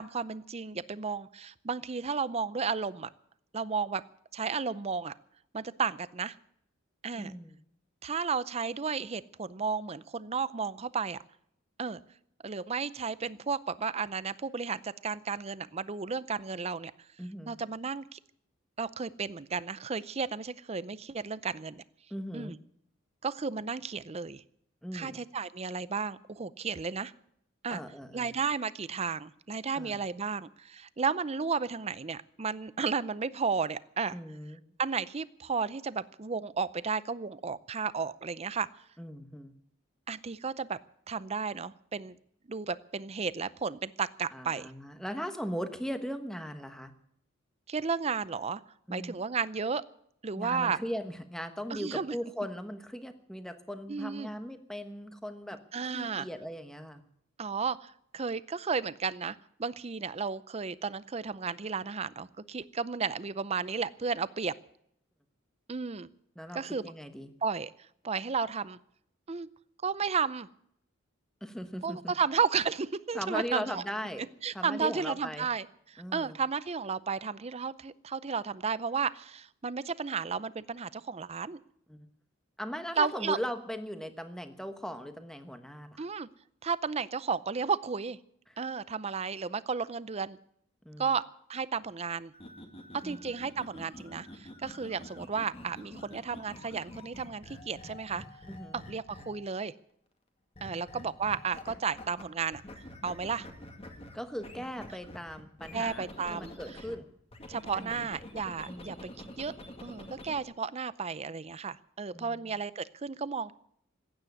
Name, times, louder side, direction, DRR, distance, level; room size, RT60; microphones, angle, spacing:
voice 1, 0.0-3.1 3.5-4.0 4.3-5.1 5.5-6.4 7.0-7.3 8.0-11.2 11.8-12.0 12.4-16.9 17.5-18.2 18.8-21.8 22.3-22.6 23.2-24.4 24.9-27.1 27.6-27.8 28.1-34.2 34.8-38.7 40.1-40.8 41.1-42.2 42.5-44.7 47.7-48.6 48.9-49.8 50.2-50.8 51.7-52.1 53.9-54.3 55.7-56.3 57.4-64.5 65.7-66.1 66.5-66.9 67.4-67.7 68.0-68.8 69.3-69.5 69.8-70.5 71.8-73.8 74.4-81.6 83.0-83.4 86.0-86.3 86.6-88.2 88.6-90.4 91.0-91.2 91.5-92.3 92.9-98.2 98.7-99.7 100.6-102.6 103.0-103.5 105.7-106.5 107.5-109.5 109.8-113.5, right 5 dB, 30° right, 17 dB, 0.5 m, -33 dB
voice 2, 7.1-7.6 17.2-17.5 22.1-22.5 24.8-25.2 27.7-28.3 29.7-30.0 34.1-34.6 39.0-39.5 44.3-46.9 48.9-49.2 50.3-55.6 55.9-57.0 66.4-67.3 71.4-72.1 73.1-74.2 74.5-75.5 76.0-76.4 81.9-82.1 82.6-86.0 90.8-91.1 93.0-93.2 98.5-98.8 100.7-100.9 104.1-107.1 107.7-108.1 108.7-108.9 112.1-112.5, equal, 5° left, 8 dB, 1.2 m, -39 dB
sound 1, 92.3-99.5 100.5-102.2 102.5-107.0 107.3-110.4, left 1 dB, 30° left, 2.1 m, -47 dB
15.5 x 9.6 x 9.4 m, 0.71 s
head